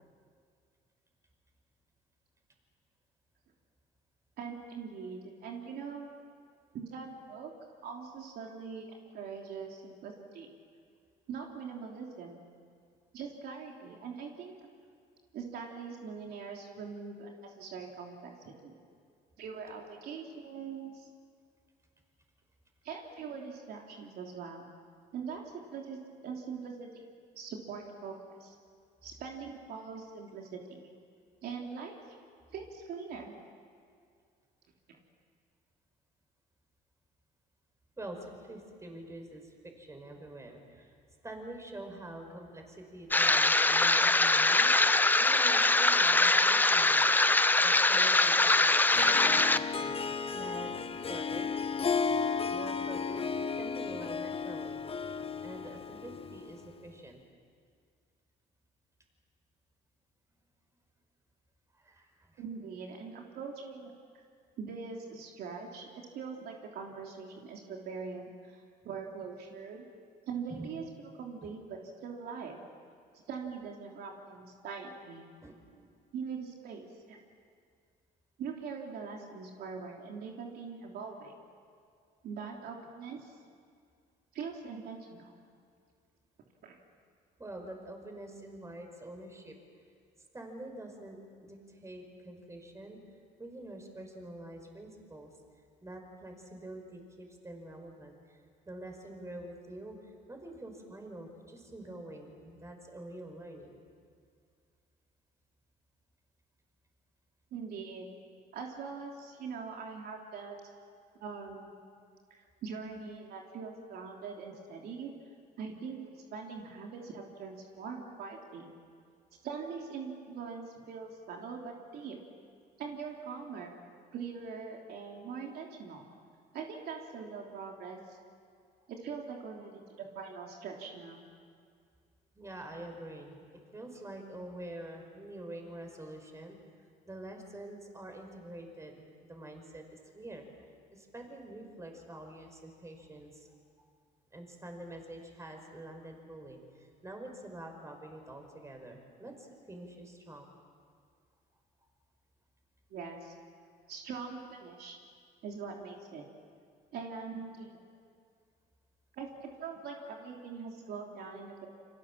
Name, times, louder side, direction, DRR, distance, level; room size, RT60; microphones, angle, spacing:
voice 1, 4.4-6.1 6.7-7.5 7.8-10.5 11.3-12.4 13.1-14.6 15.3-18.7 19.4-21.1 22.8-24.7 25.1-27.1 27.3-28.5 29.0-30.9 31.4-32.0 32.5-33.3 34.9-35.0 62.4-63.9 64.6-69.9 70.3-72.6 73.3-75.2 76.1-77.2 78.4-81.3 82.2-83.4 84.3-85.3 86.6-86.8 107.5-108.1 108.5-110.6 111.2-111.8 112.3-115.1 115.6-116.0 116.3-118.7 119.4-122.2 122.8-123.7 124.1-126.0 126.5-128.2 128.9-131.2 152.9-153.3 153.9-155.0 155.4-156.3 156.9-157.8 159.1-159.3 159.6-161.7, right 5 dB, 70° right, 1 dB, 3.3 m, -42 dB
voice 2, 38.0-40.9 41.2-44.7 45.1-47.1 47.6-50.7 51.1-51.7 52.5-54.8 55.4-57.2 61.7-62.4 70.5-70.7 71.4-71.5 75.4-75.9 87.4-89.6 90.3-93.0 93.4-95.3 95.8-103.8 128.8-128.9 132.3-136.6 137.1-143.6 144.3-150.5, right 1 dB, 15° right, 4 dB, 5.2 m, -46 dB
sound 1, 43.1-49.6, left 2 dB, 10° left, 0.7 m, -23 dB
Harp, 48.9-56.6, left 5 dB, 35° left, 1.2 m, -34 dB
29.5 x 25.5 x 7.5 m, 2.2 s
cardioid pair, 110°, 17 cm